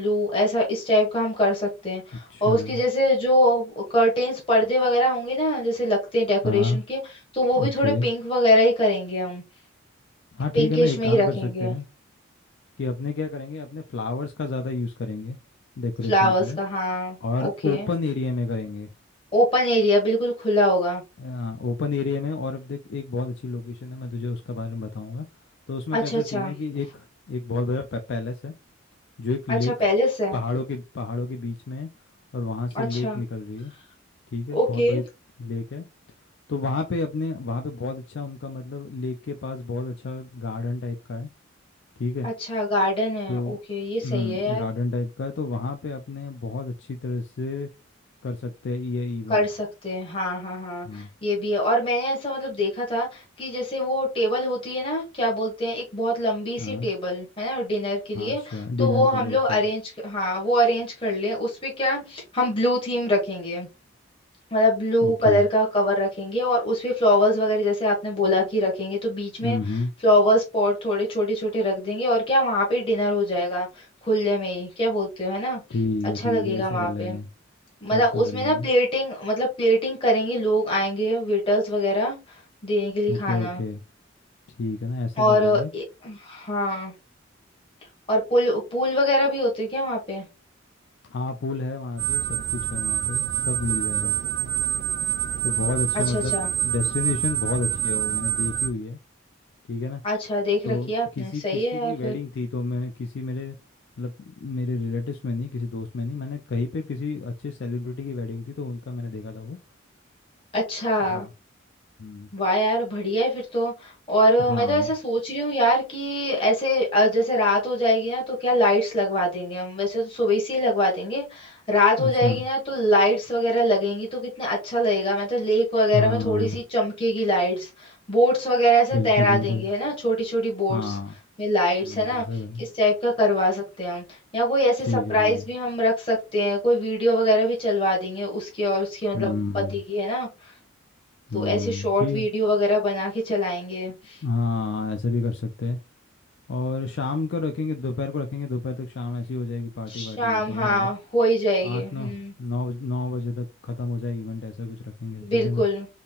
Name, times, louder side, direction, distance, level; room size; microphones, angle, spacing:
voice 1, 0.0-7.0 7.3-9.4 10.5-11.7 16.1-17.9 19.3-21.0 25.9-26.5 29.5-30.4 32.7-33.2 34.5-35.0 42.2-44.7 49.3-63.7 64.5-69.6 70.0-75.6 76.2-77.2 77.8-82.2 82.6-83.6 85.2-86.9 88.1-90.2 95.9-96.5 100.0-102.2 110.5-111.3 112.3-131.0 131.4-132.2 132.6-134.0 134.3-140.3 141.3-144.2 149.9-152.3 155.2-155.9, equal, 25° left, 1.5 m, -23 dB
voice 2, 2.3-2.8 6.4-6.8 7.6-8.1 10.3-11.9 12.8-15.4 15.8-16.6 17.2-18.9 21.2-25.3 25.7-28.5 29.2-29.7 30.3-31.9 32.3-33.7 34.3-35.0 35.4-35.9 36.5-41.3 42.0-42.3 43.3-43.6 44.0-47.7 48.2-49.4 50.9-51.1 56.6-56.9 58.1-59.6 65.0-65.4 69.4-69.9 75.7-77.3 77.9-78.7 83.1-83.8 84.6-85.7 91.0-94.2 95.4-99.0 99.7-100.0 100.6-103.6 104.0-109.6 111.0-111.3 112.0-112.3 114.4-114.9 122.0-122.4 125.9-126.6 128.9-129.7 130.7-131.2 131.8-132.6 134.9-135.4 139.1-139.8 141.3-142.2 144.2-145.8 146.5-150.9 151.6-155.6, left 3 dB, 60° left, 0.4 m, -29 dB
sound 1, 92.0-98.7, right 13 dB, 50° right, 0.3 m, -26 dB
4.3 x 3.6 x 2.4 m
head